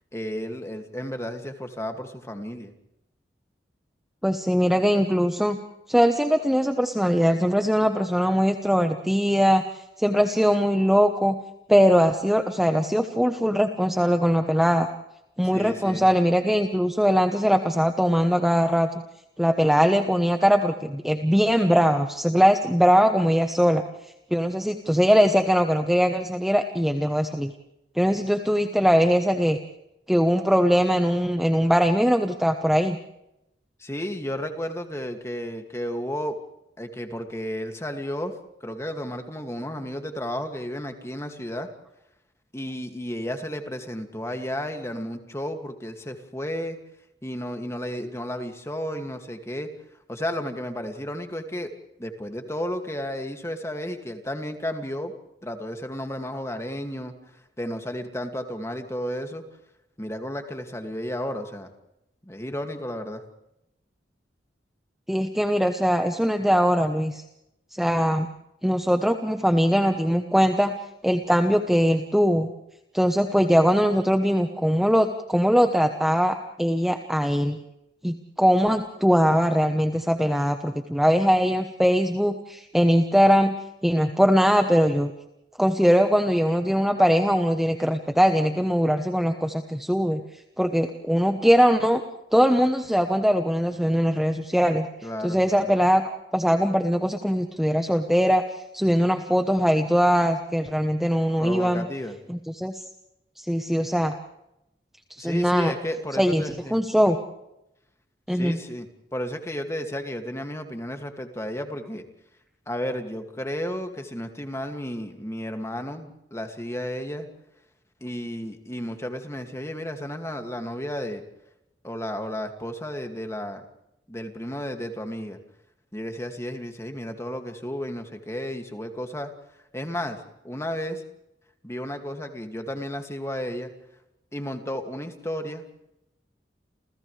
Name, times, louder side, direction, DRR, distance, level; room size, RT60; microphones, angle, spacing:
voice 1, 0.1-2.7 15.5-16.1 33.8-36.4 36.8-38.3 38.6-41.7 42.5-46.8 47.2-49.7 50.1-51.7 52.0-55.1 55.4-57.1 57.6-59.4 60.0-61.7 62.2-63.2 95.0-95.6 101.4-102.2 105.2-106.8 108.3-112.0 112.7-117.3 118.0-121.2 121.8-123.6 124.1-125.4 125.9-129.3 129.7-131.0 131.6-133.7 134.3-135.6, equal, 15° left, 5 dB, 2.4 m, -33 dB
voice 2, 4.2-5.6 5.9-9.6 10.0-11.4 11.7-14.9 15.4-18.9 19.4-23.8 24.3-27.5 28.0-29.6 30.1-33.0 65.1-67.2 67.7-68.3 68.6-70.7 71.0-72.5 72.9-77.6 78.0-83.5 83.8-85.1 85.6-90.2 90.6-92.0 92.3-94.9 95.2-98.4 98.7-101.9 102.3-102.8 103.4-104.1 105.1-105.7 106.2-106.4 106.7-107.2 108.3-108.6, equal, ahead, 5 dB, 1.1 m, -21 dB
29.5 x 29.0 x 3.4 m, 0.85 s
head